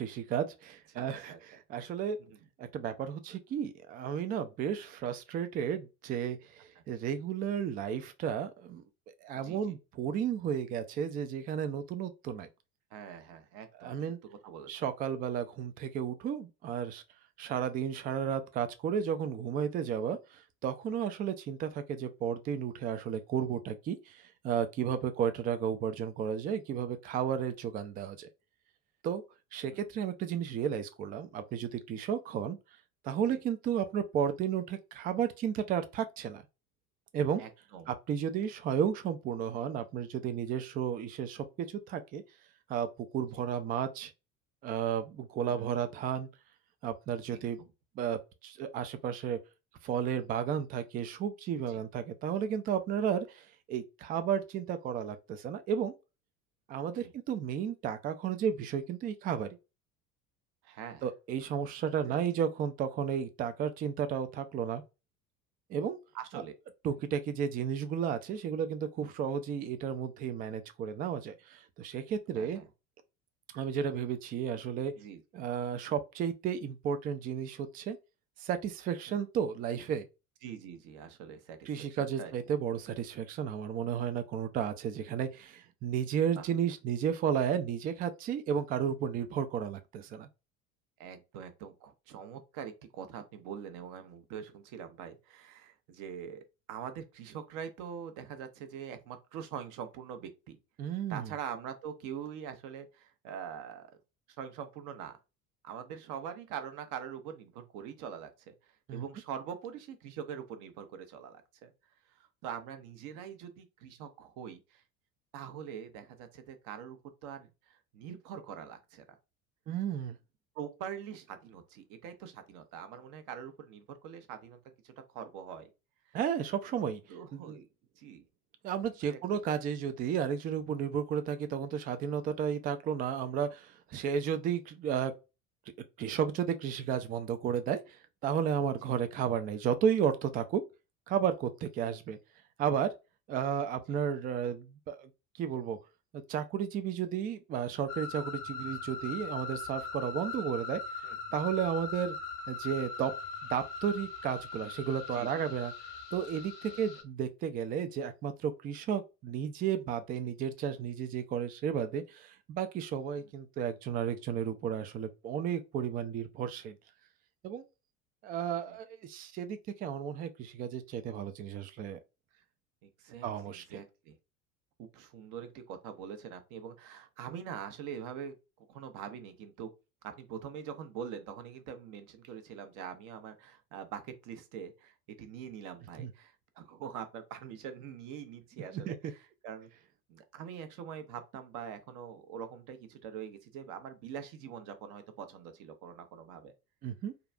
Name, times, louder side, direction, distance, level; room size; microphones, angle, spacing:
voice 1, 0.0-1.3 1.7-2.2 2.6-6.6 6.9-8.8 9.2-12.5 13.8-14.2 14.7-17.0 17.4-28.3 29.0-29.2 29.5-32.6 33.0-36.4 37.1-37.4 37.9-42.2 42.7-42.9 43.1-44.1 44.6-46.3 46.8-47.6 48.0-49.4 49.8-55.9 56.7-59.5 61.0-64.8 65.7-66.0 66.8-72.6 73.5-74.9 75.3-78.0 78.4-80.1 81.7-90.3 100.8-101.3 108.9-109.0 119.7-120.2 126.1-127.0 127.3-127.6 128.6-135.1 136.0-138.0 138.2-140.6 141.1-142.2 142.6-142.9 143.3-145.1 145.4-145.8 146.3-150.8 151.3-152.2 152.5-153.1 153.5-155.7 156.1-166.7 167.4-167.7 168.2-172.0 173.2-173.8 186.0-186.1 188.7-189.0 196.8-197.1, right 8 dB, 20° right, 0.3 m, -33 dB
voice 2, 0.9-1.4 2.3-2.4 9.3-9.8 12.9-14.0 14.3-14.9 29.6-29.8 33.3-33.4 37.4-37.9 45.4-45.7 47.3-47.7 51.6-51.8 56.8-57.1 60.6-61.1 62.1-62.2 66.1-66.5 72.3-72.7 75.0-75.2 79.1-79.2 80.4-81.7 82.0-82.3 86.4-86.5 91.0-96.4 96.7-100.6 101.1-103.9 104.4-105.2 105.6-111.7 112.1-114.8 115.3-119.0 120.5-125.7 126.1-126.2 127.1-127.7 128.0-128.3 129.1-129.4 143.7-144.0 151.0-151.2 155.1-155.5 156.7-156.8 168.7-168.8 172.8-174.2 174.8-179.7 180.0-189.7 190.1-196.5, right 8 dB, 45° right, 0.8 m, -44 dB
sound 1, 147.9-157.0, left 4 dB, 55° left, 0.8 m, -40 dB
3.9 x 2.4 x 2.2 m
figure-of-eight pair, 65°, 43 cm